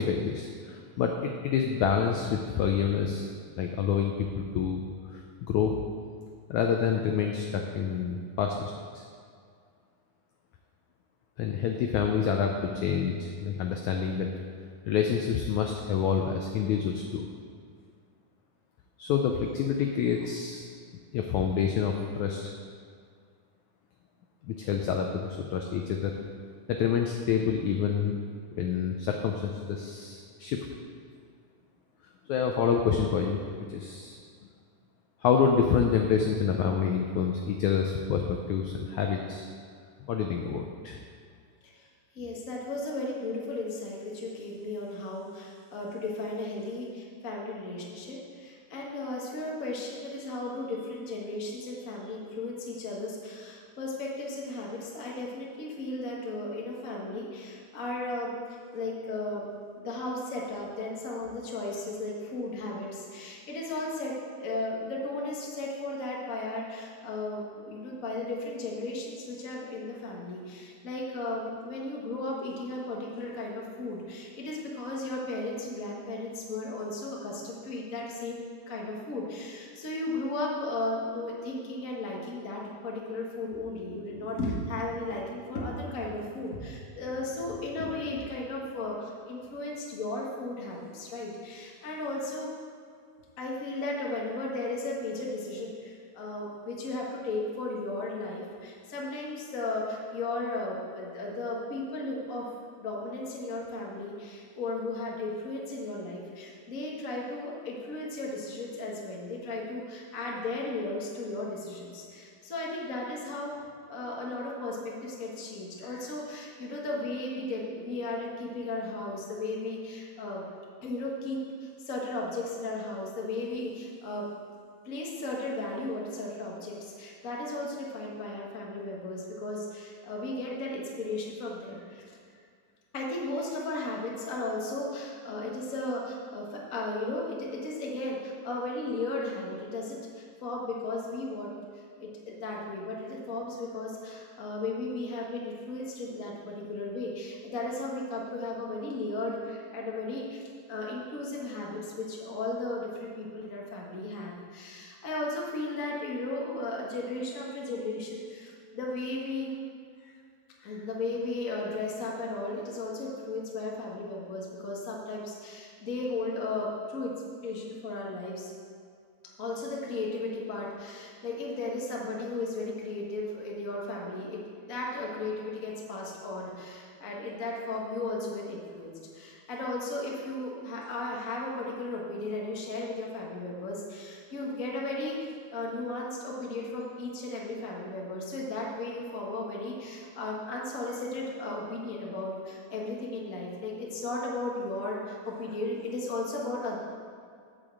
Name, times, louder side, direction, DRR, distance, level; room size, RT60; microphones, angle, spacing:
voice 1, 0.0-3.3 3.6-4.8 5.1-5.8 6.5-9.0 11.4-12.5 12.8-14.3 14.9-17.3 19.0-20.6 21.1-22.5 24.5-26.2 26.7-28.2 28.6-30.7 32.3-33.4 33.7-34.2 35.2-39.5 40.1-41.0, left 7 dB, 85° left, 3 dB, 1.6 m, -27 dB
voice 2, 42.1-64.1 64.4-92.5 93.4-102.5 102.8-113.6 113.9-120.4 120.8-124.2 124.8-132.2 132.9-141.5 142.0-159.5 160.0-160.1 160.6-167.1 167.4-168.5 169.4-174.4 174.7-185.1 185.5-196.8, left 2 dB, 55° left, -2 dB, 0.9 m, -35 dB
8.7 x 6.9 x 7.6 m, 2.2 s
omnidirectional pair, 4.2 m